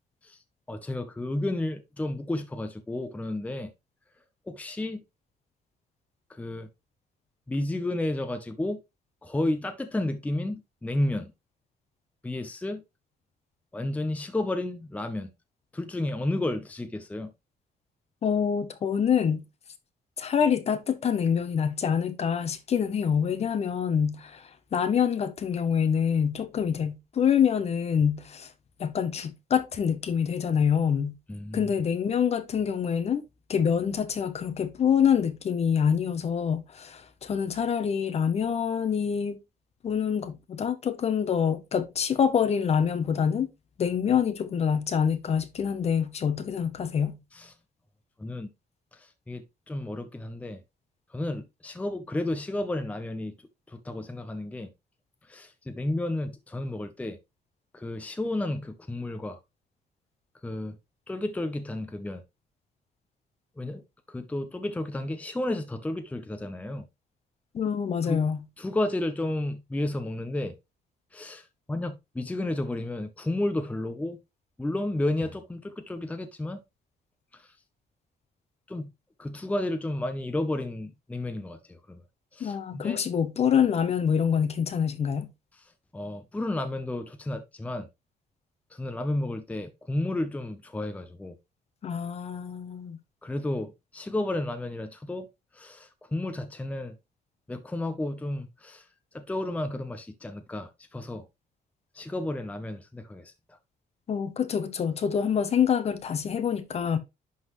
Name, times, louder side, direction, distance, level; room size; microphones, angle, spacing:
voice 1, 0.7-3.7 4.5-5.0 6.3-6.7 7.5-8.8 9.2-11.3 12.2-12.8 13.7-15.3 15.7-17.3 31.3-31.7 47.3-47.5 48.2-48.5 48.9-50.6 51.1-53.3 53.7-54.7 55.2-57.2 57.7-59.4 60.4-60.8 61.1-62.2 63.6-63.8 64.1-66.9 68.1-68.3 68.6-70.6 71.1-74.2 74.6-76.6 77.3-77.5 78.7-78.9 79.2-82.0 82.3-83.0 85.5-87.9 88.7-91.4 93.2-95.3 95.5-97.0 97.5-98.9 99.1-101.3 101.9-103.6, left 1 dB, 10° left, 0.7 m, -32 dB
voice 2, 18.2-19.4 20.2-28.5 28.8-31.1 31.5-33.2 33.5-39.4 39.8-43.5 43.8-47.2 67.5-68.4 82.4-85.3 91.8-93.0 104.1-107.0, left 7 dB, 40° left, 0.9 m, -26 dB
11.0 x 4.0 x 3.1 m
cardioid pair, 145°, 16 cm